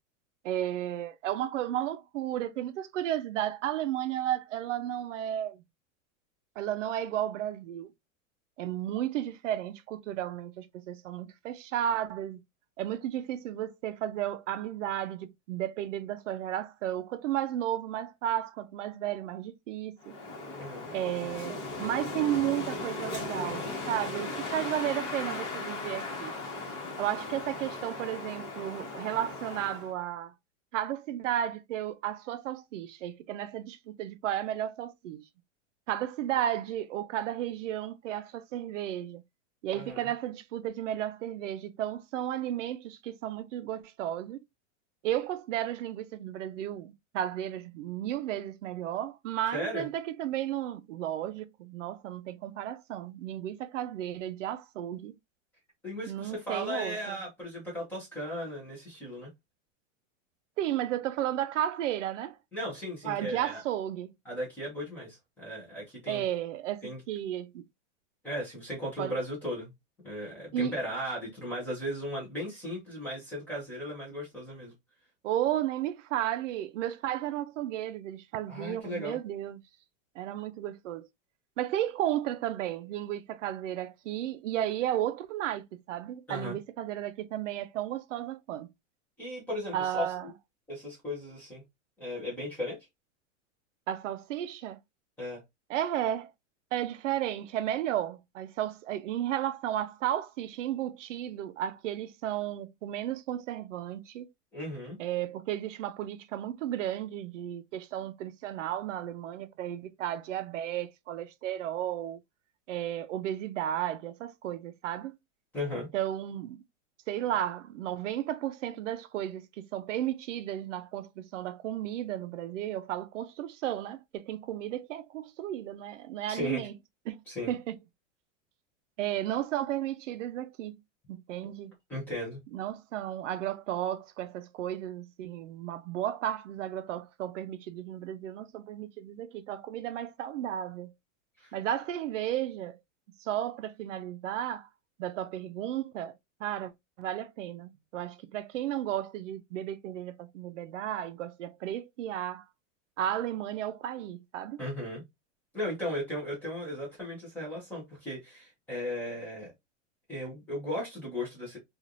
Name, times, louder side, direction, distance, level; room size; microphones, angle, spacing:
voice 1, 0.4-5.6 6.6-7.9 8.6-12.4 12.8-20.2 20.9-26.3 27.0-30.3 30.7-35.2 35.9-39.2 39.6-44.4 45.0-55.2 56.1-57.2 60.6-62.4 63.0-64.1 66.1-67.6 69.0-69.2 70.5-70.8 75.2-79.6 80.2-81.1 81.6-88.7 89.7-90.3 93.9-94.8 95.7-96.3 96.7-104.3 105.0-112.2 112.7-115.2 115.9-116.6 117.1-126.7 127.1-127.2 127.5-127.8 129.0-130.7 131.1-131.7 132.5-140.9 141.5-142.8 143.2-144.7 145.0-146.1 146.4-146.7 147.0-152.4 153.0-154.6, right 12 dB, 75° right, 0.5 m, -33 dB
Wind, 20.0-29.9, left 3 dB, 40° left, 1.2 m, -37 dB
voice 2, 20.6-20.9 39.7-40.1 49.5-49.9 55.8-59.3 62.5-63.6 64.2-66.2 66.8-67.0 68.2-69.7 70.0-74.7 78.5-79.2 86.3-86.6 89.2-90.3 90.7-91.6 92.0-92.8 95.2-95.4 104.5-105.0 115.5-115.9 126.3-126.6 127.3-127.5 131.9-132.4 141.4-141.5 154.6-155.0 155.5-159.5 160.1-161.6, left 1 dB, 5° left, 0.6 m, -36 dB
3.1 x 2.4 x 2.4 m
supercardioid pair, 180°, 38 cm